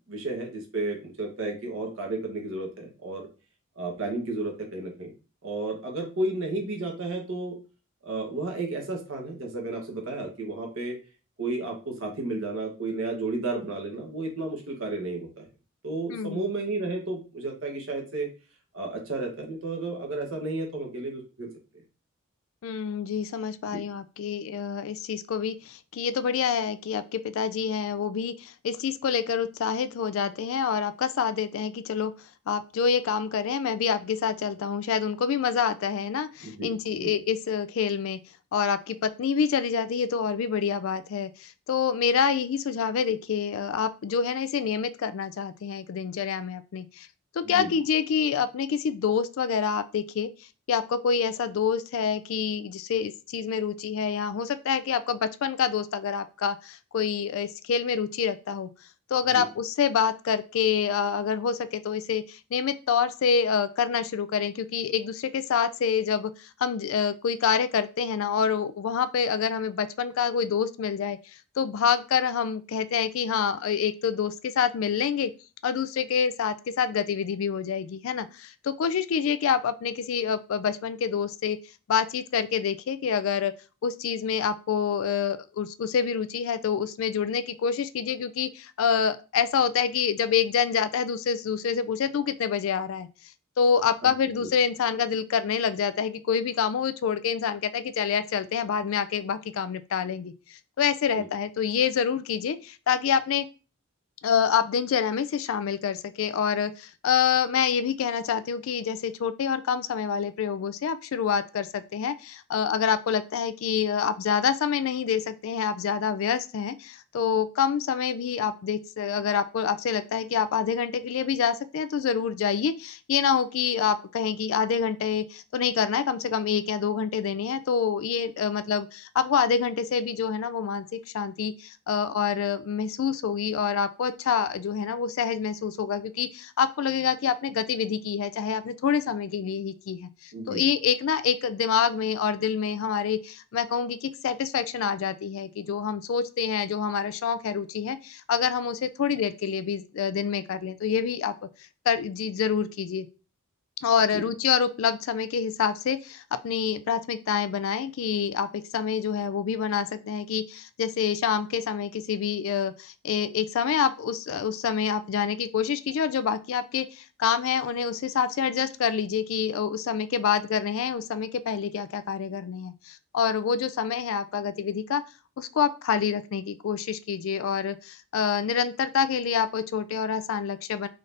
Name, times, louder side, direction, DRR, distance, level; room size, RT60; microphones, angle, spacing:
voice 1, 0.1-3.3 3.8-5.1 5.4-7.6 8.0-11.0 11.4-15.4 15.8-18.3 18.7-21.5 23.7-23.8 36.4-37.1 47.4-47.7 59.2-59.4 94.4-94.5 101.1-101.3 140.3-140.6 154.1-154.2, right 2 dB, 65° right, 1 dB, 1.1 m, -32 dB
voice 2, 16.1-16.4 22.6-32.1 32.5-38.2 38.5-47.1 47.3-50.3 50.7-58.7 59.1-71.2 71.6-75.3 75.6-81.6 81.9-83.5 83.8-93.1 93.6-103.5 104.2-151.3 151.9-153.1 153.8-175.0 175.4-180.9, left 7 dB, 70° left, 13 dB, 0.3 m, -27 dB
3.9 x 3.3 x 2.6 m, 0.34 s
head